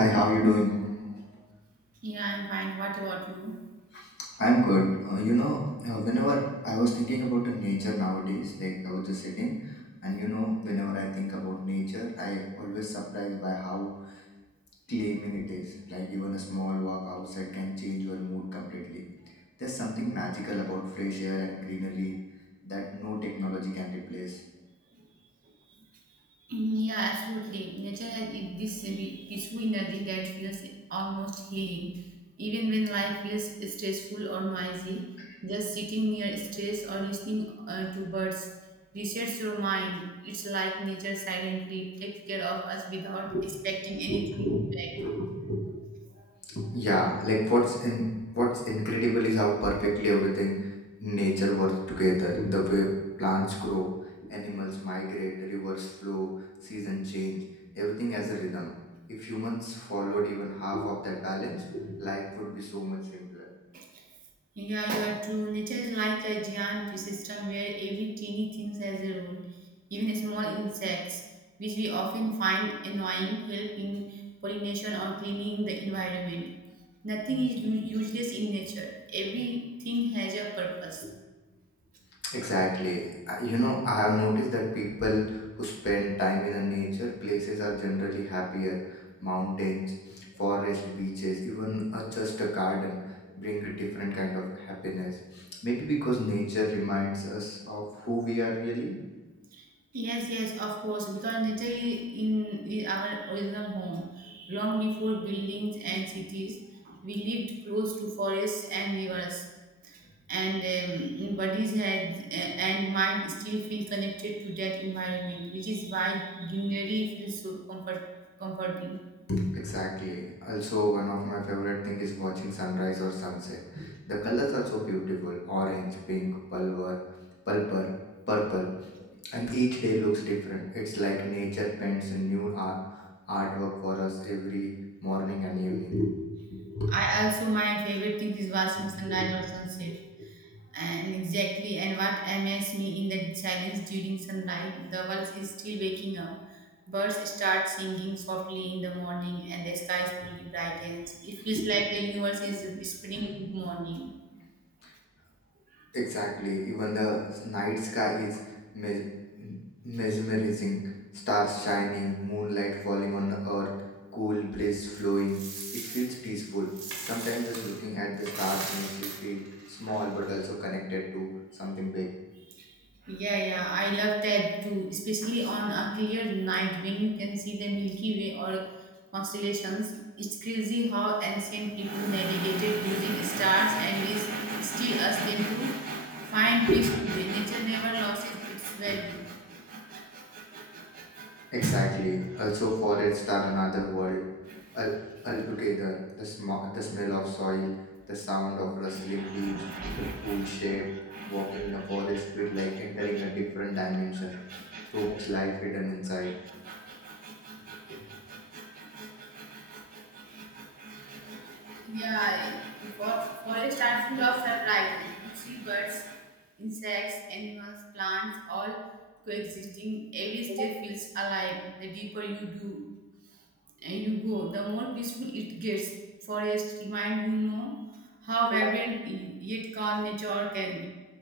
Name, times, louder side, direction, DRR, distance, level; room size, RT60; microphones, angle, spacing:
voice 1, 0.0-1.1 3.9-4.1 4.4-13.9 14.9-19.0 19.6-22.1 22.6-24.4 35.2-35.4 43.3-45.8 46.5-50.7 51.0-56.3 56.6-57.4 57.7-58.7 59.1-63.5 82.3-98.9 119.3-127.0 127.5-127.9 128.3-128.7 129.3-134.7 135.0-136.2 136.5-136.9 139.1-139.3 139.9-140.3 151.5-151.6 153.1-153.2 154.8-154.9 155.9-158.4 158.7-159.0 159.4-159.6 159.8-160.8 161.3-163.7 164.1-165.4 165.7-166.7 167.0-169.4 169.7-171.3 171.6-172.1 186.7-186.8 191.5-194.2 194.7-194.9 195.2-197.7 198.1-199.6 200.2-200.9 201.3-204.4 204.9-206.3, equal, 50° left, -2 dB, 0.8 m, -30 dB
voice 2, 2.0-3.6 26.5-32.0 32.4-35.1 35.4-38.5 38.9-43.3 43.6-44.5 44.7-44.9 46.2-46.3 63.7-63.8 64.6-69.5 69.9-71.2 71.6-76.5 77.0-81.0 99.5-99.7 99.9-106.6 106.8-109.4 109.8-110.0 110.3-118.0 118.4-119.0 123.7-123.8 136.9-140.4 140.7-146.6 146.9-154.1 169.9-170.0 172.6-172.8 173.0-178.7 179.1-179.9 180.2-191.8 192.3-192.4 194.5-194.8 198.9-202.0 202.4-202.7 203.0-203.2 203.6-203.7 204.3-205.3 206.2-216.2 216.6-218.8 219.3-222.8 223.8-226.0 226.3-227.8 228.2-230.9, right 2 dB, 40° right, 1 dB, 0.5 m, -32 dB
Coin (dropping), 165.0-167.8 168.1-170.4, right 4 dB, 60° right, 0.9 m, -40 dB
6.3 x 3.6 x 2.2 m, 1.2 s
head